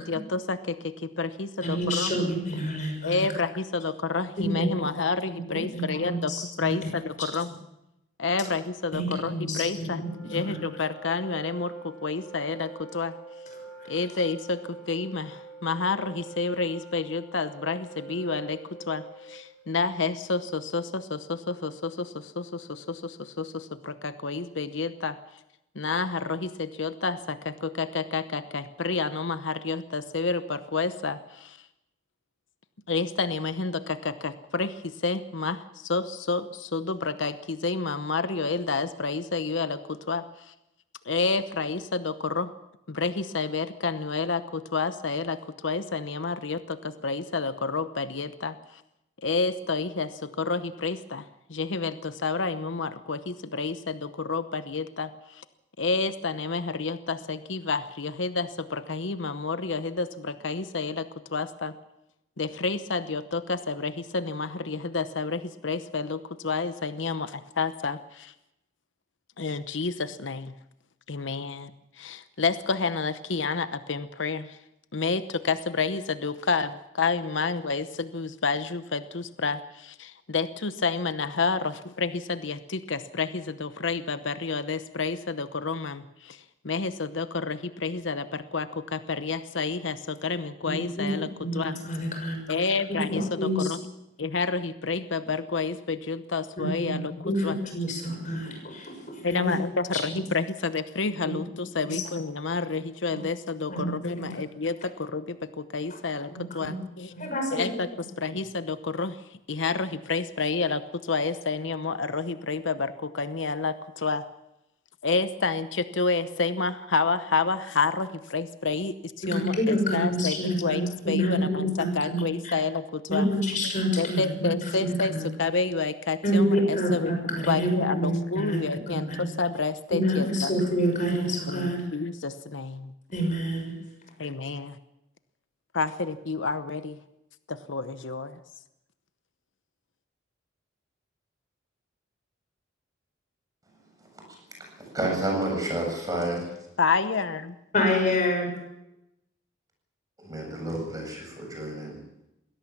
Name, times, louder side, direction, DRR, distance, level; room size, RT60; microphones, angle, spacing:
voice 1, 0.0-2.1 3.0-7.5 8.2-13.1 13.9-25.4 25.7-31.6 32.9-40.5 41.0-42.5 42.9-48.8 49.2-55.4 55.8-61.7 62.4-68.3 69.4-70.5 71.1-74.6 74.9-91.8 92.5-93.8 94.2-97.6 99.2-107.1 107.5-107.9 108.2-114.2 115.0-123.3 124.0-127.1 127.5-130.5 131.5-132.9 134.2-134.8 135.7-137.0 137.5-138.4 146.8-147.6, left 4 dB, 85° left, 12 dB, 0.9 m, -29 dB
voice 2, 1.6-3.2 4.4-4.8 5.3-6.9 8.9-10.6 13.8-13.9 90.7-91.1 91.4-92.4 93.1-93.7 96.6-99.5 100.1-100.2 101.2-101.3 101.8-102.0 103.7-104.3 106.3-106.8 107.1-107.7 119.3-122.5 123.1-125.2 126.2-129.3 129.9-131.8 133.1-133.7 147.7-148.5, equal, 45° left, 3 dB, 6.4 m, -28 dB
Wind instrument woodwind instrument, 9.8-19.7, right 4 dB, ahead, 7.0 m, -45 dB
voice 3, 144.9-146.4 150.2-152.0, right 1 dB, 20° right, 0 dB, 7.7 m, -30 dB
22.0 x 17.0 x 7.2 m, 0.86 s
head